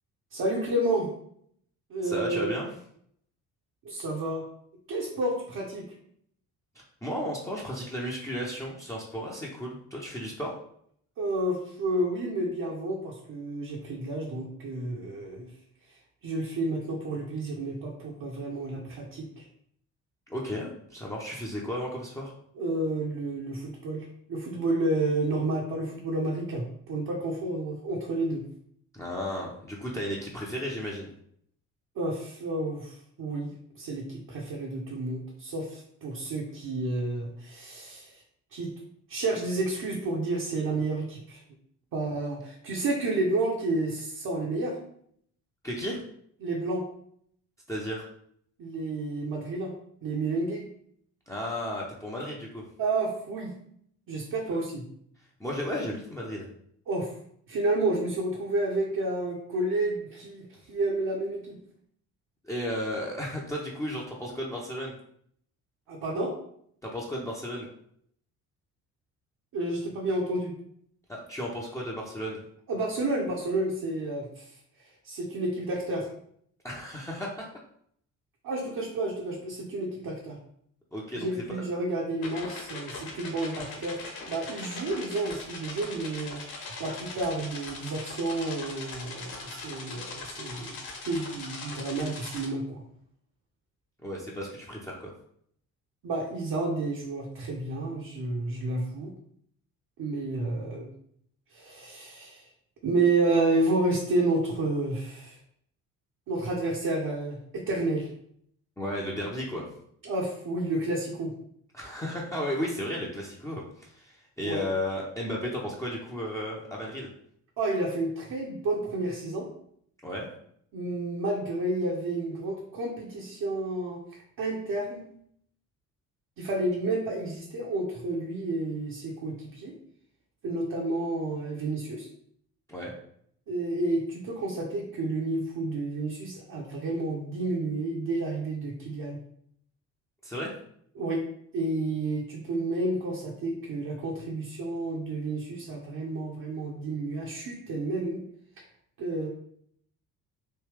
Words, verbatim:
Salut Clément. Ça va, tu vas Euh, bien? Ça va? Quel sport tu pratiques? Moi, en sport, je pratique la musculation. C'est un sport assez cool. Toi, tu fais du sport? Euh, euh, oui, mais bien avant parce que j'ai pris de l'âge, donc euh, je le fais maintenant pour le plaisir, mais pas pour euh, vraiment la pratique. Ok, ça marche. Tu faisais quoi avant comme sport? Euh, le, le football. Le football euh, normal, pas le football américain, pour ne pas confondre entre les deux. Ah, du coup, t'as une équipe préférée, j'imagine. Euh, f- euh, oui, c'est l'équipe préférée de tout le monde, sauf pour ceux qui, euh, qui cherchent des excuses pour dire c'est la meilleure équipe. Pas- Tu sais que les Blancs qui sont les meilleurs, Que qui? les Blancs, C'est-à-dire? les Madrilènes, les merengues. Ah, t'es pour Madrid, du coup. Ah oui, j'espère toi Euh, aussi. Moi, j'ai, ouais, j'habite Madrid. Oh, finalement, je me suis retrouvé avec un collègue qui, qui aime la même équipe. Et euh, toi, du coup, genre, t'en penses quoi de Barcelone? Ah pardon? T'en penses quoi de Barcelone? Euh, je t'ai pas bien entendu. Ah, tu en penses quoi de Barcelone? Ah Barcelone, Barcelone, c'est euh, c'est une équipe d'acteurs. Ah, je te cache pas, je te cache pas, c'est une équipe d'acteurs. Ok, J'ai donc c'est vu, j'ai pas... regardé les matchs, c'est c'est une bande d'acteurs. Bah, ils jouent, ils ont aussi des jeux, mais euh, la plupart des, des actions, euh, c'est c'est que du, du drama, du cinéma, quoi. Ouais, c'est pas ce que tu préfères, quoi. Bah, ils ont des joueurs très bien, je, je l'avoue, mais, euh, mais euh, ils vont rester notre, notre adversaire euh, éternel. Ouais, le derby, quoi. Ah, oui, le classico. Ah ouais, oui, c'est vrai, le Classico. Et Ouais. euh, Mbappé, t'en penses quoi, du coup, euh, à Madrid? Ah, il a fait une très bonne première saison. Ouais. Malgré il y avait une grande compétition interne qu'il fallait même pas exister entre lui et ses coéquipiers, notamment euh, Vinicius. Ouais. Et, et tu peux constater que le niveau de Vinicius a vraiment diminué dès l'arrivée de Kylian. C'est vrai? Oui, et tu peux même constater que la contribution de Vinicius a vraiment, vraiment diminué, a chuté même.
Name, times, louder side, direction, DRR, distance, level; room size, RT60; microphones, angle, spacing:
voice 1, 0.3-1.1 1.9-2.5 3.8-4.4 4.9-5.9 11.2-15.5 16.2-19.5 22.6-28.4 32.0-38.2 38.5-38.7 39.1-41.4 41.9-44.8 46.4-46.9 48.6-49.7 50.0-50.7 52.8-53.5 54.1-54.8 56.9-57.1 57.5-61.6 65.9-66.4 69.5-70.6 72.7-76.1 78.4-80.4 81.2-84.0 84.3-90.8 91.0-92.8 96.0-99.1 100.0-100.9 101.5-102.4 102.8-105.4 106.3-108.1 110.0-111.3 114.4-114.6 117.6-119.5 120.7-125.1 126.4-129.7 130.4-132.1 133.5-139.2 140.9-141.2 141.5-148.2 149.0-149.3, right 2 dB, 45° right, -3 dB, 1.0 m, -30 dB
voice 2, 2.0-2.7 7.0-10.6 20.3-22.3 28.9-31.1 45.6-46.1 47.7-48.1 51.3-52.6 55.4-56.5 62.4-65.0 66.8-67.7 71.1-72.4 76.6-77.5 80.9-81.6 94.0-95.1 108.8-109.7 111.7-117.1 120.0-120.3 132.7-133.0 140.2-140.6, equal, 5° left, -4 dB, 0.8 m, -34 dB
sound 1, 82.2-92.5, left 3 dB, 50° left, 1.3 m, -41 dB
3.3 x 2.7 x 3.4 m, 0.67 s
hypercardioid pair, 50°, 46 cm